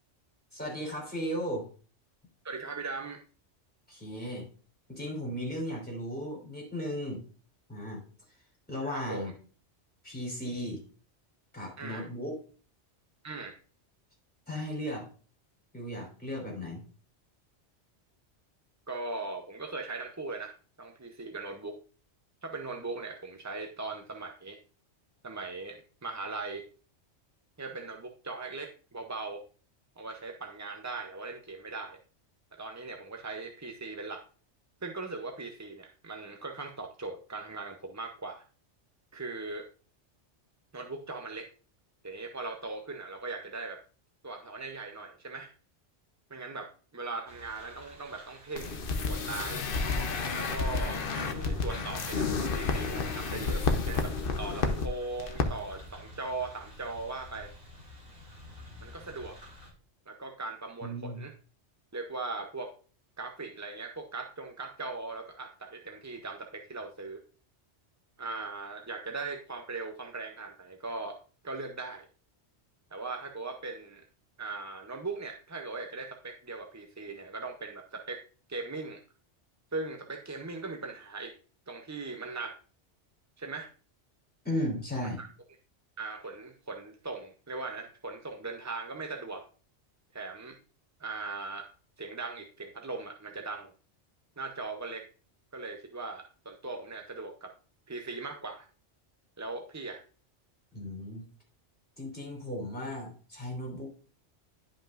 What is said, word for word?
สวัสดีครับฟิลสวัสดีครับพี่ดโอเคจริงๆผมมีเรื่องอยากจะรู้นิดนึงอ่าระำหว่าง ครับผม พี ซี กับอืมโน้ตบุ๊กอืมถ้าให้เลือกฟิลอยากเลือกแบบไหนก็ผมก็เคยใช้ทั้งคู่เลยนะทั้ง พี ซี กับโน้ตบุ๊กถ้าเป็นโน้ตบุ๊กเนี่ยผมใช้ตอนสมัยสมัยมหาลัยที่เป็นโน้ตบุ๊กจอเล็กๆเบาๆเอามาใช้ปั่นงานได้แต่ว่าเล่นเกมไม่ได้แต่ตอนนี้เนี่ยผมก็ใช้ พี ซี เป็นหลักซึ่งก็รู้สึกว่า พี ซี เนี่ยมันค่อนข้างตอบโจทย์การทำงานของผมมากกว่าคือโน้ตบุ๊กจอมันเล็กเดี๋ยวนี้พอเราโตขึ้นอ่ะเราก็อยากจะได้แบบตัวอักษรใหญ่ๆหน่อยใช่ไหม ไม่งั้นแบบเวลาทำงานแล้วต้องต้องแบบต้องเพ่งกดนานแล้วก็ตรวจสอบทำได้เยอะเช่นแบบต่อลำโพงต่อสองจอสามจอว่าไปมันก็สะดวกแล้วก็การประมอืวลผมลเรียกว่าพวกกราฟิกอะไรเงี้ยพวกการ์ดจงการ์ดจอแล้วก็อัดตัดได้เต็มที่ตามสเปคที่เราซื้ออ่าอยากจะได้ความเร็วความแรงขนาดไหนก็ก็เลือกได้ แต่ว่าถ้าเกิดว่าเป็นอ่าโน้ตบุ๊กเนี่ยถ้าเกิดว่าอยากจะได้สเปคเดียวกับ พี ซี เนี่ยก็ต้องเป็นแบบสเปคเกมมิ่งซึ่งสเปคเกมมิ่งก็มีปัญหาอีกตรงที่มันหนักใช่ไหมอืมใช่มันหนักปุ๊บเนี่ยอ่าขนขนส่งเรียกว่านะขนส่งเดินทางก็ไม่สะดวกแถมอ่าเสียงดังอีกเสียงพัดลมอ่ะมันจะดังหน้าจอก็เล็กก็เลยคิดว่าส่วนตัวผมเนี่ยสะดวกกับ พี ซี มากกว่าแล้วพี่อ่ะอืมจริงๆผมว่าใช้โน้ตบุ๊ก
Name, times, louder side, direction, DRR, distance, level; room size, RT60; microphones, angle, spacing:
voice 1, 0.5-1.7 3.9-4.5 4.9-7.2 7.7-8.0 8.7-9.3 10.0-10.8 11.5-12.3 14.5-15.1 15.7-16.8 60.8-61.2 84.4-85.2 100.7-101.3 102.0-103.9, equal, 10° left, -2 dB, 3.1 m, -36 dB
voice 2, 2.4-3.2 8.8-9.3 11.8-12.0 13.2-13.6 18.9-21.8 22.4-24.6 25.2-26.6 27.6-29.4 30.0-32.0 32.5-34.2 34.8-38.4 39.1-39.7 40.7-41.5 42.0-43.8 44.2-45.5 46.3-49.6 50.3-57.5 58.8-59.4 60.1-61.3 61.9-62.7 63.2-67.2 68.2-71.2 71.4-72.1 72.9-74.0 74.4-78.2 78.5-79.0 79.7-81.3 81.7-82.6 83.4-83.7 84.9-85.3 86.0-89.4 90.1-90.6 91.0-91.7 92.0-93.7 94.4-95.1 95.5-97.5 97.9-98.7 99.4-100.0, right 3 dB, 20° right, 3 dB, 0.5 m, -39 dB
sound 1, 47.3-59.7, left 1 dB, 50° right, 3.0 m, -51 dB
sound 2, 48.6-54.9 55.2-55.5 55.7-55.8, left 4 dB, 55° left, 1.0 m, -31 dB
11.5 x 5.3 x 2.5 m, 0.38 s
omnidirectional pair, 1.2 m